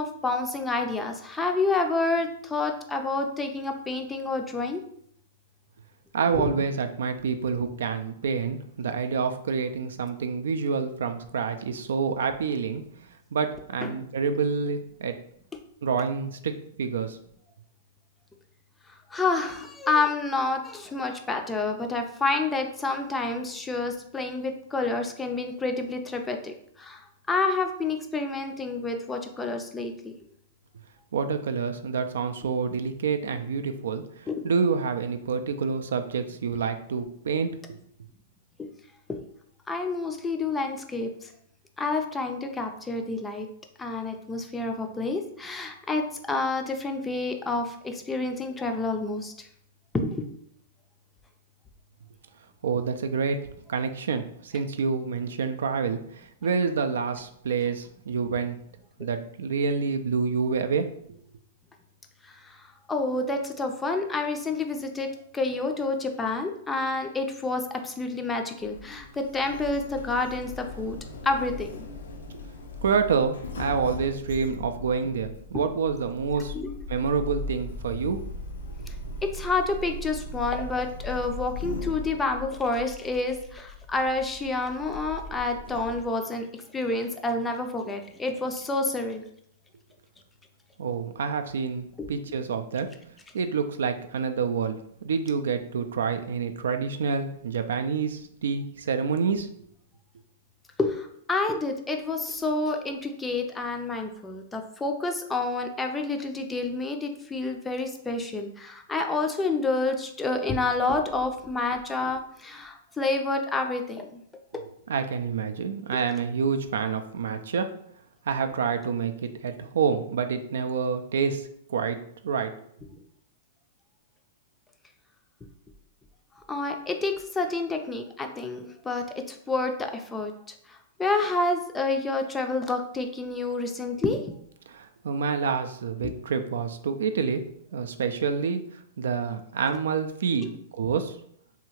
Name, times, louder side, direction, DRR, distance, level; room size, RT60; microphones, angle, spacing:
voice 1, 0.0-4.8 6.3-6.5 13.8-14.0 19.1-30.1 34.3-34.4 39.1-39.2 39.7-41.3 41.8-43.5 43.8-49.5 49.9-50.4 62.2-71.0 71.2-71.9 76.5-76.7 78.9-79.0 79.2-86.5 86.7-89.3 92.0-92.1 100.8-114.2 114.5-114.6 122.9-123.0 126.5-130.3 130.7-134.3 136.0-136.1 140.4-140.5, left 3 dB, 10° left, 4 dB, 0.4 m, -29 dB
voice 2, 6.1-12.8 13.3-15.2 15.8-17.2 31.1-37.8 52.6-58.6 59.0-60.9 72.8-76.5 76.9-78.2 78.8-78.9 90.8-92.9 93.3-99.5 114.9-117.7 118.3-122.0 122.2-122.6 134.7-137.5 137.7-140.5 140.8-141.2, right 5 dB, 80° right, 8 dB, 0.3 m, -28 dB
Sliding door, 68.6-86.0, left 2 dB, 85° left, 0.5 m, -39 dB
2.8 x 2.3 x 2.9 m, 0.68 s
hypercardioid pair, 130°, 0 cm